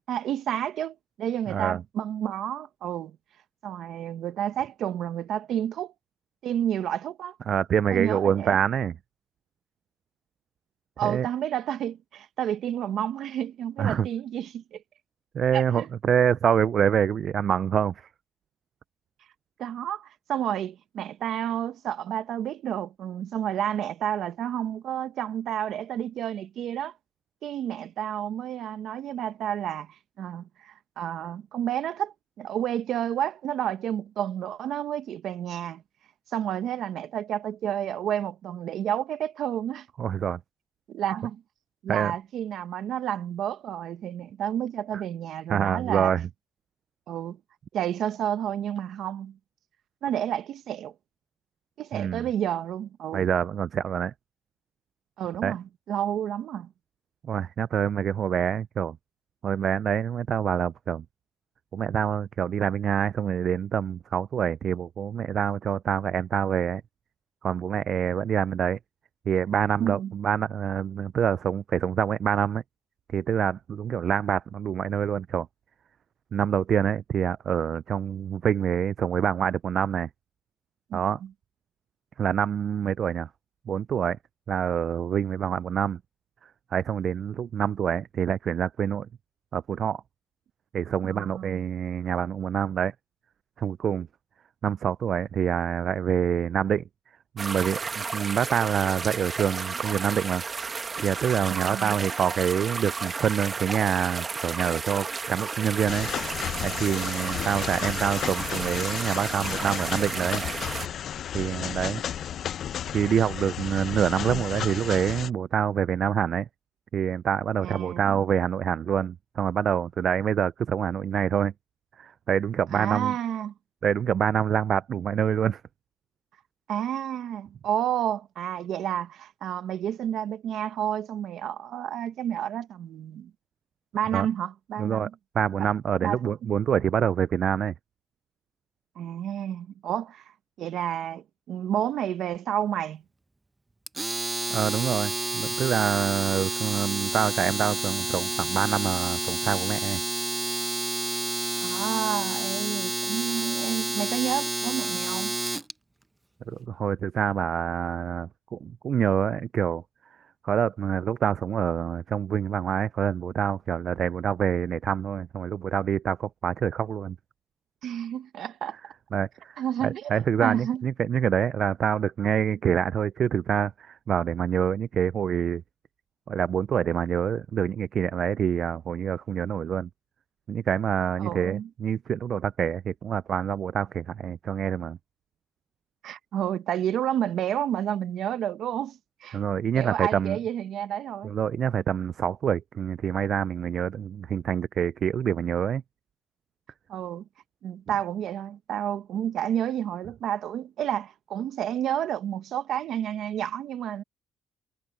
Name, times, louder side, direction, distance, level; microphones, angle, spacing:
voice 1, 0.1-3.2 3.6-5.9 6.4-7.4 7.9-8.6 11.0-14.8 15.5-15.9 19.6-26.9 27.4-35.8 36.3-39.9 40.9-41.4 41.8-46.1 47.1-47.4 47.7-49.4 50.0-50.9 51.8-53.3 55.2-56.7 69.8-70.2 80.9-81.3 91.0-91.6 101.5-102.0 117.6-118.3 122.7-123.5 126.7-133.3 133.9-135.1 135.6-135.7 136.0-136.5 139.0-140.2 140.6-143.0 151.6-155.3 167.8-168.8 169.6-170.1 170.4-170.8 181.2-181.7 186.0-189.4 189.7-191.3 196.9-197.2 197.6-204.0, right 10 dB, 70° right, 1.3 m, -30 dB
voice 2, 1.5-1.8 7.5-8.9 11.0-11.3 13.8-14.1 15.3-18.1 40.0-40.4 41.9-42.1 44.9-45.0 45.5-46.2 51.9-52.3 53.1-54.1 55.4-55.5 57.3-59.0 59.4-61.0 61.7-66.8 67.4-68.8 69.3-72.6 73.1-75.5 76.3-80.1 80.9-81.2 82.2-83.3 83.7-84.2 84.5-86.0 86.7-89.1 89.5-90.0 90.7-92.9 93.6-94.1 94.6-96.8 97.4-100.4 101.0-106.1 106.6-110.4 111.3-112.0 112.9-116.5 116.9-121.5 122.0-123.1 123.8-125.6 134.1-134.3 134.8-135.1 135.4-137.7 144.5-150.0 156.5-159.8 160.4-167.2 169.1-175.6 176.3-179.9 180.5-185.0 189.3-190.4 191.2-195.8, right 8 dB, 55° right, 0.3 m, -26 dB
sound 1, 97.4-110.9, right 4 dB, 35° right, 1.9 m, -33 dB
sound 2, 105.9-115.3, left 9 dB, 60° left, 0.7 m, -33 dB
Domestic sounds home sounds, 143.9-155.7, right 2 dB, 15° right, 0.8 m, -30 dB
cardioid pair, 95°, 0 cm